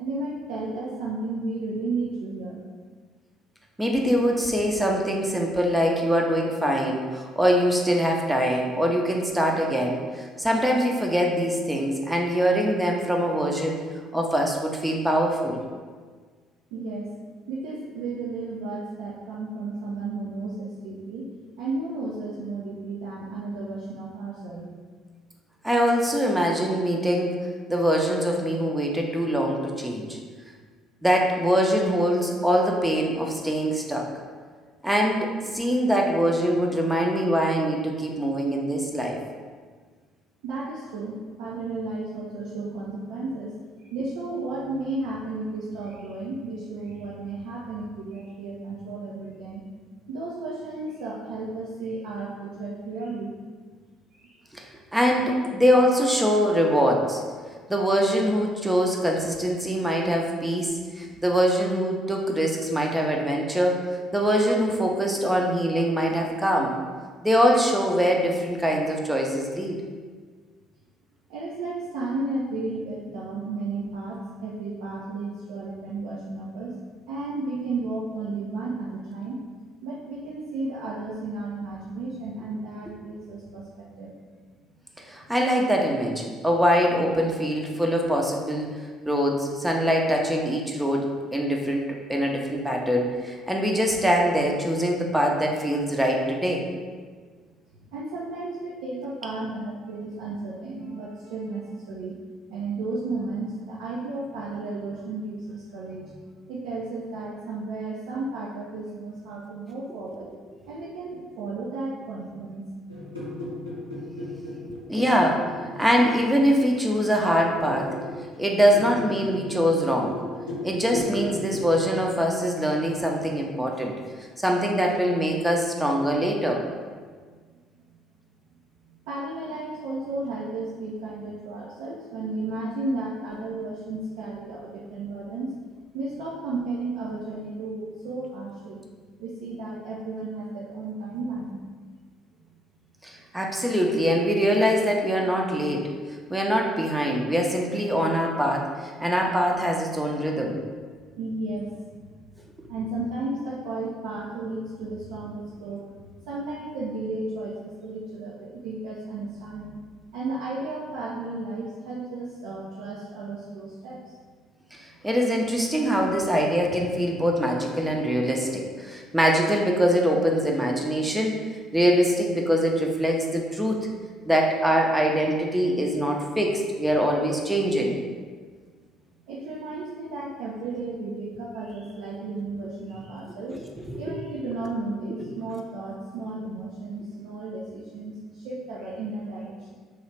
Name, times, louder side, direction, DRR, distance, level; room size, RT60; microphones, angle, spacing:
voice 1, 0.0-2.6 16.7-17.1 17.5-21.3 21.6-24.7 40.4-49.6 50.1-53.3 54.1-54.4 71.3-76.8 77.1-79.4 79.8-84.1 97.8-102.2 102.5-106.1 106.5-110.3 110.7-112.6 113.6-113.7 114.6-114.8 127.3-127.5 127.9-128.0 128.9-135.5 135.9-138.8 139.2-141.6 142.5-142.6 151.2-152.0 152.7-159.8 160.1-164.0 164.9-165.0 178.6-178.7 179.3-183.6 184.0-189.7, right 3 dB, 65° right, -4 dB, 0.3 m, -33 dB
voice 2, 3.8-13.8 14.1-15.6 25.6-27.4 27.7-30.2 31.0-34.1 34.8-39.2 54.5-54.6 54.9-57.2 57.7-63.8 64.1-66.7 67.2-69.8 85.1-88.8 89.1-96.6 114.9-115.4 115.8-117.9 118.4-120.2 120.6-123.9 124.4-126.6 143.0-145.9 146.3-150.6 164.7-171.4 171.7-173.9 174.2-178.0 183.9-184.2 185.1-185.2, equal, 5° right, 0 dB, 0.5 m, -23 dB
sound 1, 112.9-121.9, left 1 dB, 90° left, 0.7 m, -36 dB
3.0 x 2.3 x 3.2 m, 1.5 s
figure-of-eight pair, 50°, 0 cm